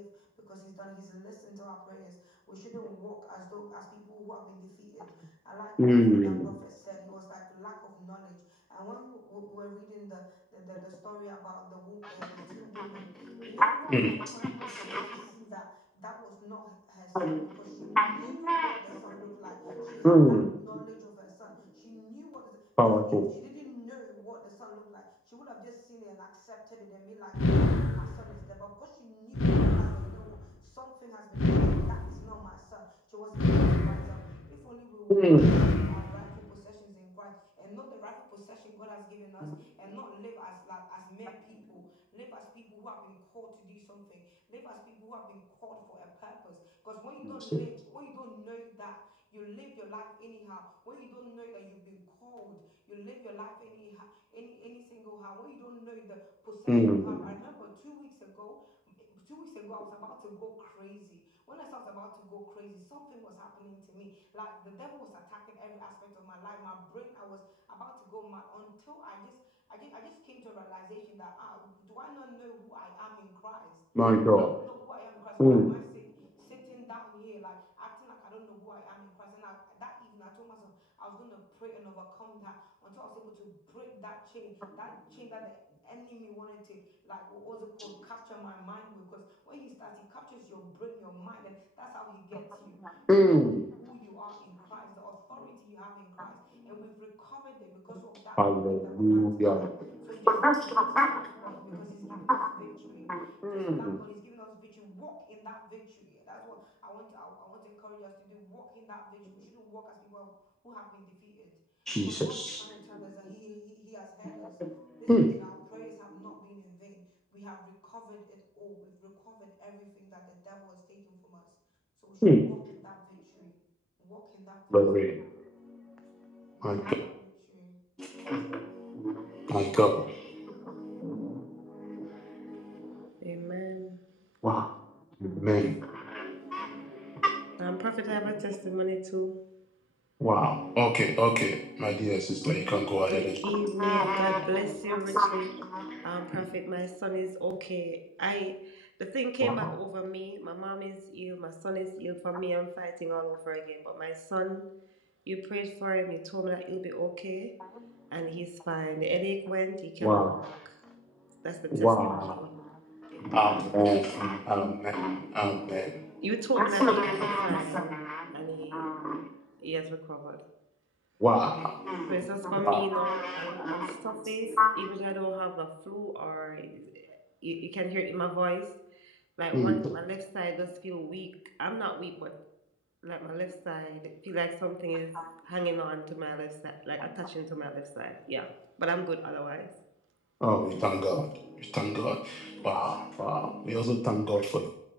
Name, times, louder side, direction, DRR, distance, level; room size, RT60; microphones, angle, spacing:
voice 1, 0.0-13.1 13.4-22.6 22.8-27.7 27.9-34.2 34.5-37.3 37.6-73.8 74.3-76.0 76.4-84.5 84.8-86.8 87.0-92.8 93.2-99.6 100.0-102.4 102.9-110.3 110.6-111.5 112.1-114.6 115.0-117.0 117.3-121.5 122.0-123.6 124.0-124.6 126.5-127.8, equal, 25° left, -4 dB, 3.6 m, -48 dB
voice 2, 5.8-6.5 12.0-12.1 12.7-12.9 13.3-14.3 14.6-15.2 17.1-17.4 17.8-18.8 19.7-20.5 22.8-23.3 35.1-35.6 39.4-39.5 47.5-47.6 56.7-57.2 74.0-74.5 75.4-75.7 93.1-93.6 98.4-101.1 102.1-102.5 103.1-104.0 111.9-112.6 114.4-114.7 115.1-115.3 122.2-122.4 124.7-125.0 125.7-125.8 126.6-127.0 128.0-131.3 131.6-133.1 134.4-134.7 135.2-137.8 140.2-143.5 143.8-144.4 144.9-146.4 149.4-149.6 157.6-157.7 160.0-160.3 161.7-164.7 165.3-166.3 166.6-169.3 171.2-172.2 172.4-174.0 174.6-174.9 179.5-179.9 185.1-185.3 190.4-194.7, equal, ahead, 3 dB, 0.7 m, -27 dB
sound 1, 27.3-28.4 29.3-30.4 31.3-32.4 33.3-34.4 35.3-36.4, left 2 dB, 70° left, 0.9 m, -26 dB
voice 3, 133.2-134.0 136.2-136.3 136.9-137.0 137.6-139.3 143.1-145.5 146.0-154.6 155.3-157.5 158.1-160.5 161.4-162.5 166.2-168.0 168.3-168.9 169.6-170.4 172.1-177.2 177.4-178.7 179.0-179.1 179.4-181.3 181.6-182.3 183.0-185.1 185.4-188.5 188.8-189.7, right 2 dB, 65° right, 7 dB, 1.0 m, -34 dB
9.6 x 5.2 x 5.9 m, 0.80 s
head